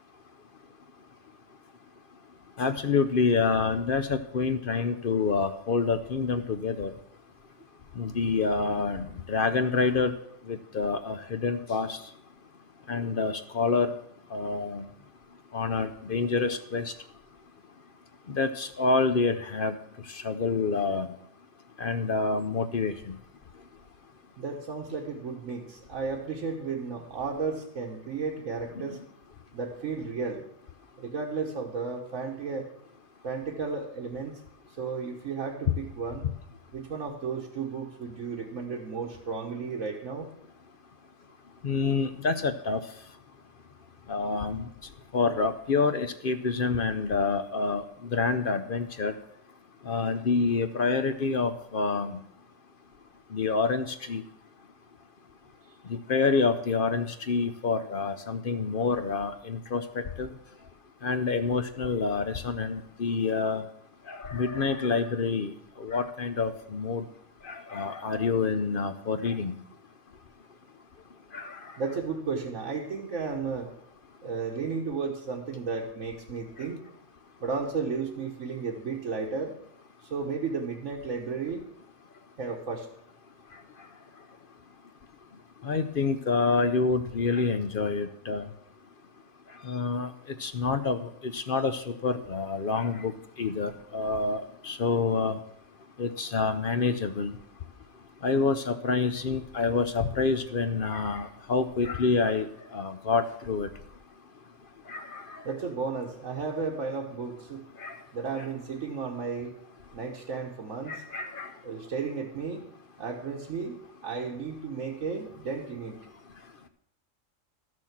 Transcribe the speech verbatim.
Absolutely, uh, there's a queen trying to uh, hold her kingdom together. The uh, dragon rider with uh, a hidden past, and a scholar uh, on a dangerous quest. That's all they have to struggle uh, and uh, motivation. That sounds like a good mix. I appreciate when authors can create characters that feel real, regardless of the fanti- fantastical elements. So, if you had to pick one, which one of those two books would you recommend it more strongly right now? Hmm, that's a tough. Um, for uh, pure escapism and uh, uh, grand adventure, uh, the priority of um the orange tree, the priority of the orange tree for uh, something more uh, introspective and emotional uh, resonant. The uh, midnight library. What kind of mood uh, are you in uh, for reading? That's a good question. I think I'm uh, uh, leaning towards something that makes me think, but also leaves me feeling a bit lighter. So, maybe the Midnight Library have first. I think uh, you would really enjoy it. Uh, uh, it's not a it's not a super uh, long book either, uh, so uh, it's uh, manageable. I was surprising. I was surprised when uh, how quickly I uh, got through it. That's a bonus. I have a pile of books that have been sitting on my nightstand for months, uh, staring at me aggressively. I need to make a dent in it.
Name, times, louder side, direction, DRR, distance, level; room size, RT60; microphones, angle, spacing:
voice 1, 2.6-6.9 8.0-10.1 10.5-12.0 12.9-13.9 14.3-14.8 15.5-16.9 18.3-19.7 20.1-21.1 21.8-23.2 41.6-42.8 44.1-44.6 45.1-47.8 48.1-49.1 49.9-52.2 53.3-54.2 55.9-60.3 61.0-63.6 64.1-65.5 65.8-67.0 67.4-69.5 71.3-71.6 85.6-88.5 89.6-90.1 90.4-91.0 91.3-93.1 93.4-95.4 96.0-97.3 98.2-102.5 102.7-103.7 104.9-105.4 107.8-107.9 110.9-111.5, left 4 dB, 50° left, 10 dB, 0.7 m, -27 dB
voice 2, 24.4-29.0 29.5-30.4 31.0-32.7 33.2-34.4 34.7-36.3 36.7-40.3 71.8-73.7 74.2-76.8 77.4-79.6 80.0-81.6 82.4-82.9 105.4-107.6 108.1-109.6 109.9-111.0 111.6-112.6 113.0-113.8 114.0-116.1, right 5 dB, 85° right, -1 dB, 1.5 m, -33 dB
13.0 x 6.4 x 7.3 m, 0.73 s
omnidirectional pair, 1.3 m